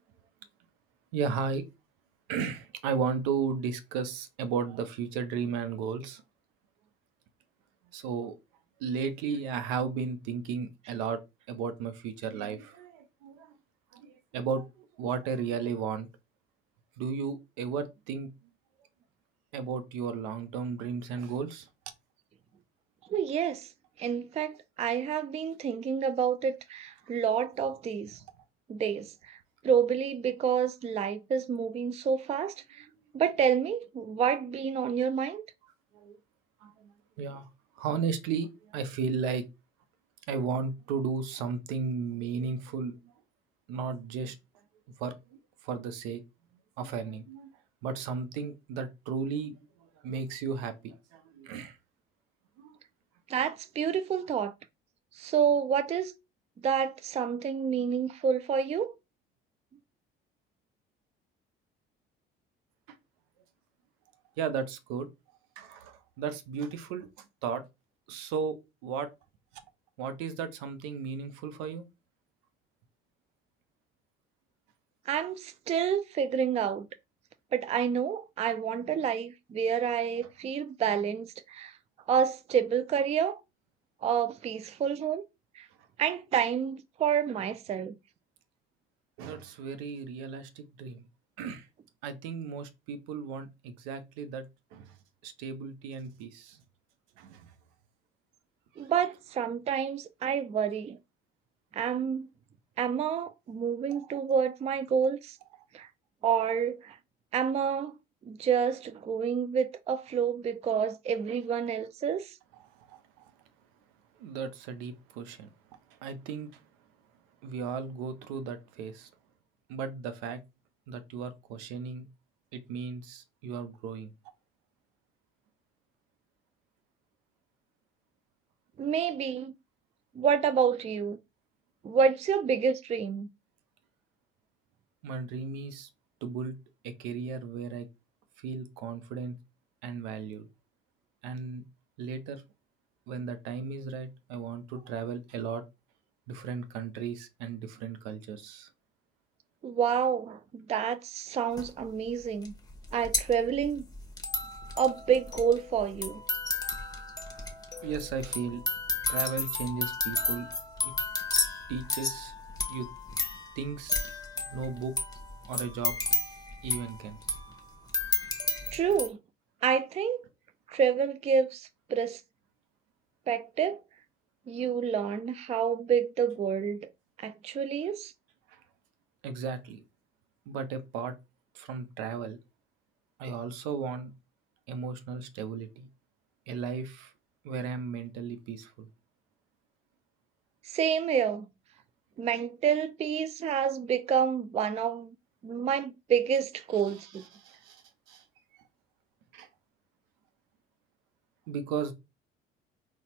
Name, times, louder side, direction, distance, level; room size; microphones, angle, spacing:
voice 1, 1.1-1.6 2.3-6.2 7.9-8.3 8.8-11.2 11.5-13.5 13.9-16.1 17.0-18.3 19.5-21.7 35.9-36.2 36.6-37.5 37.8-39.4 40.3-43.1 43.7-44.4 45.0-45.1 45.6-46.2 46.8-47.5 47.8-51.8 52.6-52.8 62.9-63.0 64.4-65.1 65.6-67.6 68.1-68.6 68.8-69.1 70.0-71.9 89.2-91.1 91.4-91.7 92.0-94.5 94.7-94.9 95.2-96.6 97.2-97.5 98.8-98.9 103.9-104.2 112.9-113.3 114.2-115.5 116.0-116.6 117.4-119.1 119.7-120.4 120.9-122.1 122.5-124.1 135.0-135.9 136.2-136.6 136.8-137.9 138.4-139.4 139.8-140.5 141.2-141.6 142.0-142.4 143.1-145.6 146.3-148.7 157.3-157.4 157.8-158.6 159.1-160.5 160.8-160.9 161.7-162.3 162.7-162.9 163.6-164.0 164.5-164.9 165.5-165.9 166.6-167.2 178.5-178.6 179.2-179.8 180.5-181.1 181.5-182.4 183.2-184.1 184.7-185.9 186.5-187.1 187.4-188.9 196.7-197.8 198.1-198.2 199.3-199.5 201.5-201.9, right 6 dB, 65° right, 0.8 m, -35 dB
voice 2, 23.1-23.7 24.0-28.2 28.7-29.4 29.6-32.8 33.1-35.4 53.3-54.5 55.1-56.1 56.6-58.9 75.1-76.9 77.5-81.8 82.1-83.4 84.0-85.2 85.6-85.7 86.0-87.9 98.8-101.0 101.7-102.3 102.8-105.4 105.7-105.9 106.2-107.0 107.3-107.9 108.3-112.3 128.8-129.5 130.2-131.2 131.8-133.3 149.6-152.5 152.9-153.8 154.8-156.2 168.7-169.2 169.6-170.2 170.7-172.2 173.3-173.8 174.5-176.9 177.2-178.1 190.6-191.5 192.2-195.1 195.4-197.2, right 7 dB, 20° right, 0.4 m, -28 dB
sound 1, 151.6-151.7 152.4-152.5 152.7-169.1, left 3 dB, 15° left, 1.2 m, -32 dB
4.0 x 2.3 x 4.4 m
figure-of-eight pair, 55°, 30 cm